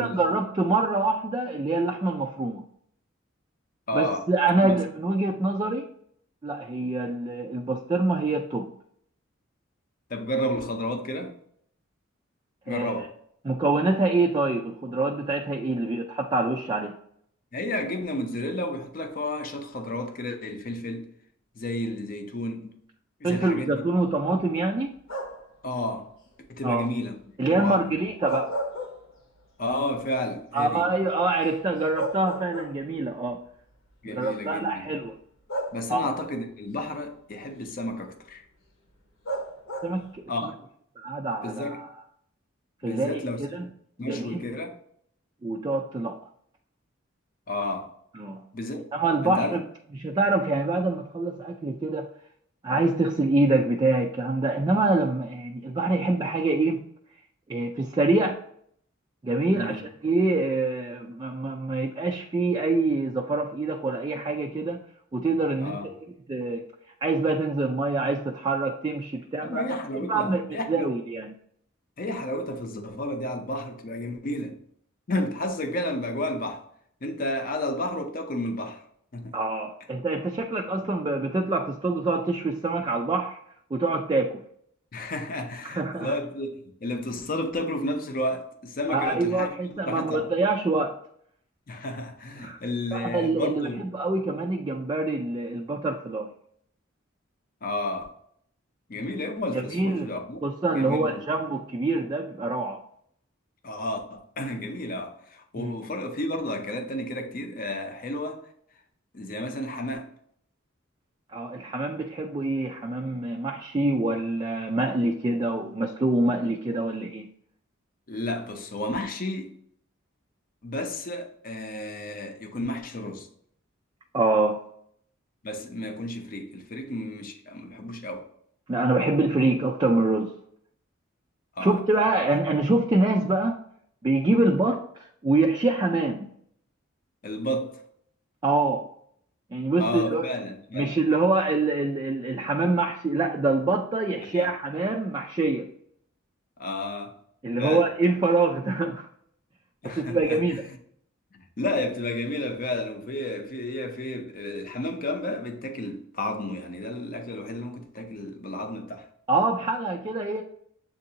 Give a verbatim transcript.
جربت مره واحده اللي هي اللحمه المفرومه، بس اه انا من وجهه نظري لا، هي ال- البسطرمه هي التوب. طب جرب الخضروات كده، آه، جربها. مكوناتها ايه؟ طيب الخضروات بتاعتها ايه اللي بيتحط على الوش عليها؟ هي جبنه موتزاريلا وبيحط لك فيها شويه خضروات كده زي الفلفل، زي الزيتون، زي فلفل الحاجات دي. وزيتون وطماطم يعني. اه بتبقى اه، جميله اللي هي و... المارجريتا بقى. اه فعلا هي اه دي. ايوه، اه عرفتها، جربتها فعلا، جميله اه. جميله جربتها، لا جدا. حلوه. بس انا اه، اعتقد ان البحر يحب السمك اكتر. سمك سمك اه قاعدة على بالذات، في بالذات الرايق لو سمك كده، مشوي جميل، كده. وتقعد تلقط. اه اه، بالذات. انما انت عارف. البحر مش هتعرف يعني بعد ما تخلص اكل كده عايز تغسل ايدك بتاع الكلام ده. انما لما يعني البحر يحب حاجه ايه، إيه، في السريع، جميل، عشان امم ايه، آه، ما, ما, ما يبقاش فيه اي زفاره في ايدك ولا اي حاجه كده، وتقدر ان انت اه إيه، ت- عايز بقى تنزل الميه، عايز تتحرك تمشي بتاع، ما هي فبتلاقيك بقى حلاوتها م- هي متزاول حلاوتها يعني. هي حلاوتها في الزفاره دي على البحر، بتبقى جميله. بتحسسك فعلا باجواء البحر، انت قاعد على البحر وبتاكل من البحر. اه، انت انت شكلك اصلا ب- بتطلع تصطاد وتقعد تشوي السمك على البحر وتقعد تاكل. لا انت اللي بتصطاد بتاكله في نفس الوقت، السمك اللي ايوه، بتلحقه بحيث ما ما براحتها. بتضيعش وقت. لا، انا ال- اللي اللي برضه. بحبه قوي كمان الجمبري، ال- البتر فلاي. اه جميل، يبقى الفاست فود في جميل، العموم خصوصا اللي هو جميل. الجامبو الكبير ده بيبقى روعه. اه جميلة. مم. وفرق في برضه اكلات تانية كده كتير آه حلوة، زي مثلا الحمام. اه، الحمام بتحبه ايه؟ حمام محشي ولا مقلي كده ومسلوق ومقلي كده ولا ايه؟ لا بص، هو محشي، بس آه يكون محشي رز، اه، بس ما يكونش فريك. الفريك مش ما بحبوش قوي. لا انا بحب الفريك اكتر من الرز. شفت اه بقى، انا أنا شفت ناس بقى بيجيب البط ويحشيه حمام. البط. اه، يعني بص اه اللي هو فعلا مش فعلا. اللي هو ال ال ال الحمام محشي، لا ده البطه يحشيها ايوه حمام محشيه. اه اللي هو ايه فعلا. الفراغ ده؟ بس بتبقى جميله. لا هي بتبقى جميلة فعلا، وفي في هي في الحمام كمان بقى بيتاكل بعظمه، يعني ده الأكل الوحيد اللي ممكن تتاكل بالعظم بتاعها. اه، بحالها كده ايه،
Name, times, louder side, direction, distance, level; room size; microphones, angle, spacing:
voice 1, 0.0-2.6 3.9-5.9 6.4-8.7 12.7-12.9 13.5-16.9 23.2-24.9 26.6-26.9 27.4-28.6 30.5-33.4 34.1-35.1 35.9-36.1 39.8-40.5 41.0-41.9 42.8-43.6 44.0-44.4 45.4-46.2 48.2-48.4 48.9-49.6 50.0-52.1 52.6-56.8 57.5-58.4 59.2-64.8 65.1-65.8 66.3-66.6 67.0-69.6 69.9-71.3 79.3-83.4 83.7-84.4 85.6-86.2 88.9-91.0 92.4-92.6 92.9-93.7 93.9-96.3 99.5-100.1 100.4-102.8 105.6-105.7 111.3-117.3 124.1-124.6 128.7-130.3 131.6-133.6 134.0-136.3 138.4-138.9 139.5-140.2 140.7-145.7 147.4-149.1 149.8-150.6 159.3-160.4, right 2 dB, 20° right, 0.3 m, -25 dB
voice 2, 3.9-4.3 4.6-4.8 10.1-11.3 12.7-13.1 17.5-21.1 21.6-22.7 23.2-23.8 25.6-26.1 26.5-27.2 27.5-28.0 29.6-30.9 34.0-34.7 35.7-38.4 40.3-40.5 41.4-41.8 42.8-43.4 44.0-44.7 47.5-47.9 48.5-48.8 49.2-49.6 59.5-59.8 65.6-65.9 69.4-70.9 72.0-74.6 75.1-76.6 77.0-78.8 79.1-79.4 84.9-90.3 91.7-93.8 97.6-98.1 98.9-100.4 100.7-101.2 103.6-108.4 109.1-110.1 118.1-119.5 120.6-123.3 125.4-128.3 131.6-131.8 137.2-137.8 139.8-140.9 144.3-144.5 146.6-147.2 147.6-147.9 149.8-150.6 151.3-159.1, left 1 dB, 45° left, 0.6 m, -31 dB
sound 1, 25.1-25.6 28.0-29.4 29.8-29.9 31.5-31.6 31.9-33.1 34.1-34.2 35.5-36.2 39.2-40.1, right 1 dB, 85° left, 0.9 m, -33 dB
7.6 x 2.6 x 2.7 m
head